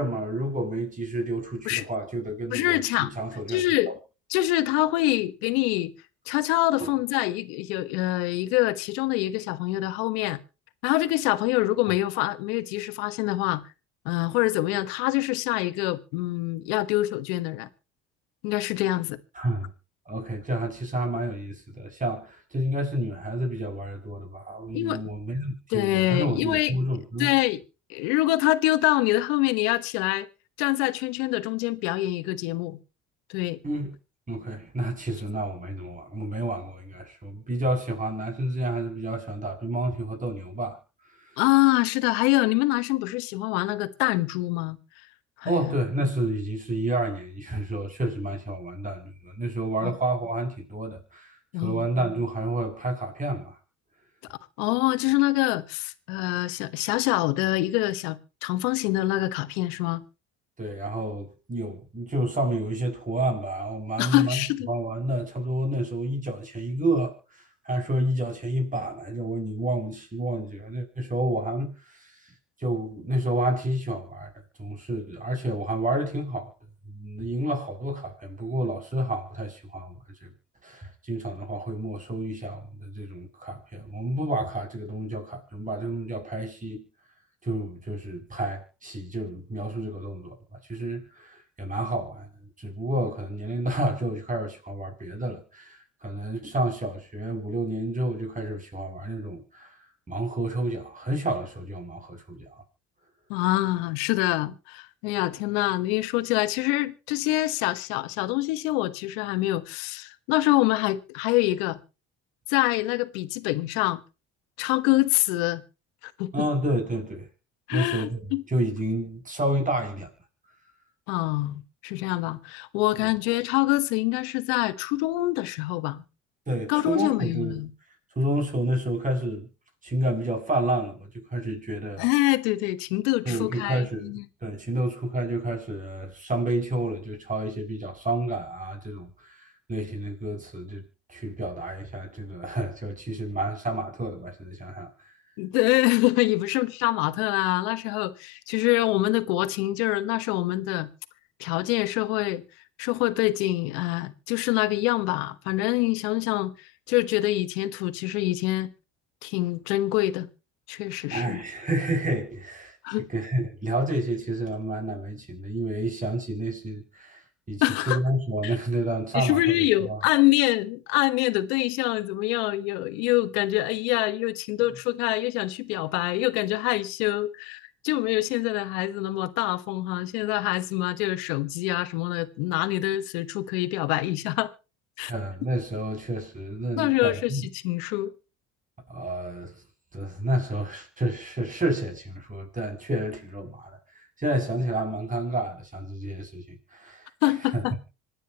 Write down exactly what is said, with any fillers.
嘛，如果没及时丢出去的话，就得跟不那个是抢，抢手就战。是就是他会给你悄悄的放在一个有呃一个其中的一个小朋友的后面，然后这个小朋友如果没有发没有及时发现的话，嗯、或者怎么样，他就是下一个嗯要丢手绢的人，应该是这样子。OK，这还其实还蛮有意思的。像这应该是女孩子比较玩的多的吧？我因为我没怎么注意过，但是对，我因为听过这种说法。对，如果他丢到你的后面，你要起来站在圈圈的中间表演一个节目。对，嗯，OK，那其实那我没怎么玩，我没玩过，应该是我比较喜欢男生之间还是比较喜欢打乒乓球和斗牛吧。啊，是的，还有你们男生不是喜欢玩那个弹珠吗？还哦，对，那是已经是一二年级的时候，确实蛮喜欢玩弹珠的。那时候玩的花活还挺多的，除了玩弹哦珠，还会拍卡片嘛。哦，就是那个呃小小小的一个小长方形的那个卡片是吗？对，然后有就上面有一些图案吧，然后蛮啊，蛮喜是的，欢玩的，差不多那时候一角钱一个，还是说一角钱一把来着，我已经忘记忘记了。那那时候我还就那时候我还挺喜欢玩的，总是而且我还玩的挺好的，嗯赢了好多卡片。不过老师好像不太喜欢玩这个，经常的话会没收一下我们的这种卡片。我们不把卡这个东西叫卡片，我们把这个东西叫拍戏。就就是拍戏，就描述这个动作的话，其实也蛮好玩的。只不过可能年龄大了之后就开始喜欢玩别的了，可能上小学五六年之后就开始喜欢玩那种盲盒抽奖，很小的时候就要盲盒抽奖。啊，是的，哎呀，天呐，你一说起来，其实这些小小小东西些，我其实还没有。那时候我们还还有一个，在那个笔记本上抄歌词。啊，对对对，那时候就就已经稍微大一点了。啊，是这样吧？我感觉抄歌词应该是在初中的时候吧，对，高中就初中时候就，没有了。初中时候那时候开始情感比较泛滥了，我就开始觉得。哎，对对，情窦初就就开开。始对情窦初开，就开始伤悲秋了，就抄一些比较伤感啊这种类型的歌词，就去表达一下这个，就其实蛮杀马特的吧。现在想想，对，也不是杀马特啦。那时候其实我们的国情就是那时候我们的条件、社会社会背景啊、呃就是那个样吧。反正你想想，就是觉得以前土其实以前挺珍贵的，确实哎，是。嘿嘿嘿，这个聊这些其实还蛮难为情的，因为想起那是以前初中时候那那段你是不杀马特的是有时光。暗恋暗恋的对象？怎么样？有又感觉哎呀，又情窦初开，又想去表白，又感觉害羞，就没有现在的孩子那么大方哈。现在孩子嘛，就是手机啊什么的，哪里都随处可以表白一下。呃，那时候确实那那时候是写情书。呃，对，那时候是是是写情书，但确实挺肉麻的。现在想起来蛮尴尬的，想起这件事情。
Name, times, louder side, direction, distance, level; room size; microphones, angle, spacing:
voice 1, 0.0-3.9 6.8-6.9 19.3-19.7 20.1-27.3 33.6-33.9 34.3-40.8 41.2-41.4 45.5-53.6 60.6-72.2 72.6-74.3 74.6-76.5 76.9-79.9 80.2-80.3 80.6-86.8 87.4-90.4 90.7-92.3 92.6-99.7 100.1-102.5 116.3-117.3 117.7-118.2 118.5-120.1 123.0-123.1 126.5-127.6 128.2-129.5 129.8-132.1 133.3-134.1 134.4-140.8 141.1-144.9 161.1-170.0 185.0-187.4 188.9-189.5 189.9-193.8 194.2-197.1 197.5-197.6, right 1 dB, 25° right, 7.4 m, -30 dB
voice 2, 2.5-3.1 3.5-3.9 4.3-5.9 6.3-10.4 10.8-13.6 14.0-17.7 18.4-19.2 24.7-25.0 25.7-26.7 27.2-27.6 27.9-30.3 30.6-32.8 33.3-33.6 41.4-44.8 45.4-45.7 49.8-49.9 51.5-51.9 54.3-60.0 64.0-64.7 103.3-111.8 112.5-114.0 114.6-115.6 116.0-116.5 117.7-118.4 121.1-126.0 126.7-127.7 132.0-134.2 145.4-150.9 151.4-152.4 152.8-158.7 159.2-160.3 160.7-161.4 162.8-163.1 167.6-168.0 168.4-168.5 169.1-184.5 185.0-185.1 186.8-188.1 197.2-197.8, left 18 dB, 85° left, 1.4 m, -25 dB
26.0 x 10.0 x 3.0 m
supercardioid pair, 70°, 31 cm